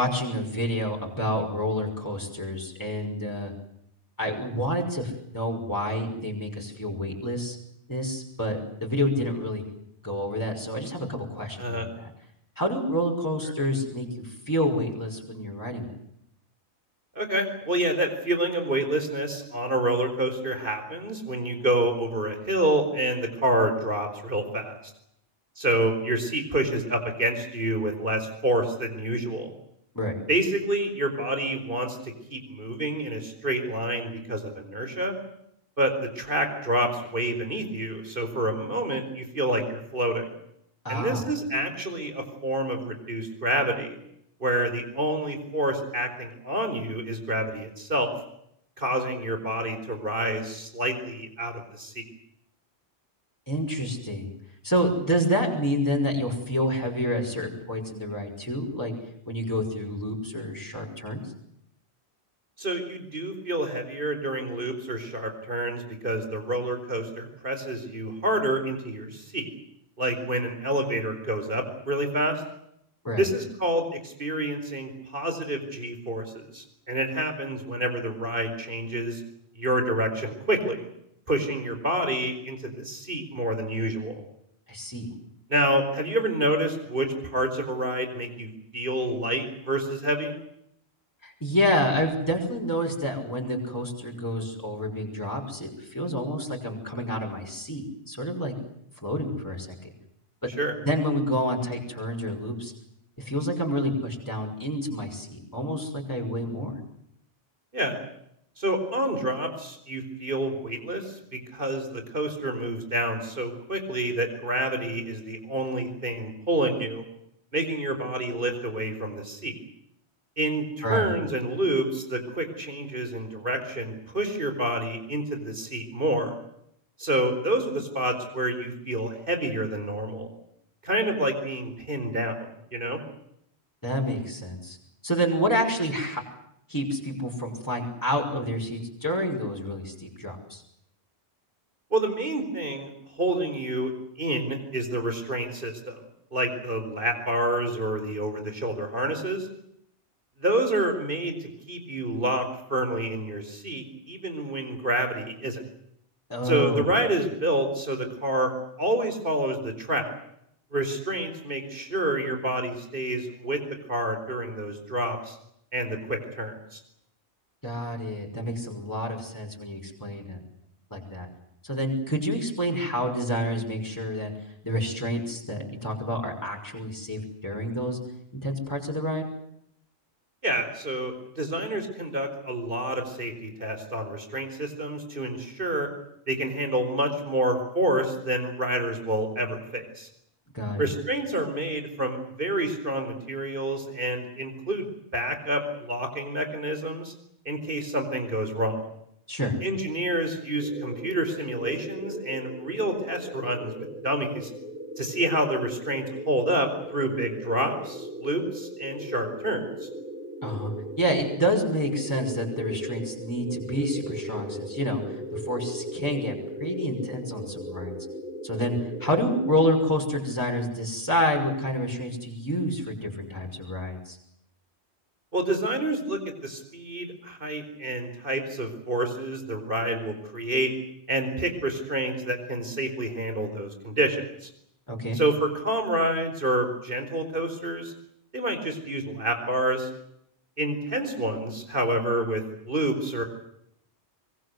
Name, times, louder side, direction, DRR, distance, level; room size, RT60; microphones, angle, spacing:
voice 1, 0.0-3.5 4.2-7.6 7.9-9.6 10.0-12.1 12.6-15.9 29.9-30.2 40.8-41.2 53.5-54.3 54.6-58.9 59.3-61.2 73.0-73.2 84.7-85.1 91.2-98.5 99.0-99.9 100.4-100.5 100.8-102.7 103.2-106.8 120.8-121.1 133.8-134.8 135.0-136.2 136.7-140.6 156.3-156.8 167.6-170.4 170.9-171.3 171.6-174.3 174.6-178.0 178.3-179.2 190.5-190.9 199.3-199.6 210.4-218.0 218.4-224.2 234.9-235.2, equal, 15° left, 0 dB, 5.9 m, -28 dB
voice 2, 17.1-24.8 25.6-29.5 30.3-35.2 35.8-40.3 40.9-44.0 44.4-48.1 48.8-52.0 62.6-69.5 70.0-72.4 73.2-79.2 79.6-80.8 81.3-84.2 85.5-90.3 100.6-100.7 107.7-108.0 108.6-117.0 117.5-119.6 120.4-126.3 127.0-130.3 130.8-133.0 141.9-143.9 144.2-146.0 146.3-149.5 150.4-155.6 156.4-158.5 158.8-160.1 160.7-163.6 163.9-165.4 165.7-166.8 180.4-185.9 186.3-190.1 190.8-197.1 197.4-198.8 199.6-204.5 205.0-209.9 225.3-230.7 231.1-234.5 235.1-237.9 238.3-239.9 240.6-243.2, right 1 dB, 50° right, 7 dB, 4.8 m, -28 dB
sound 1, 200.6-219.6, equal, 10° right, 5.5 m, -38 dB
24.5 x 22.0 x 8.2 m, 0.74 s
omnidirectional pair, 1.2 m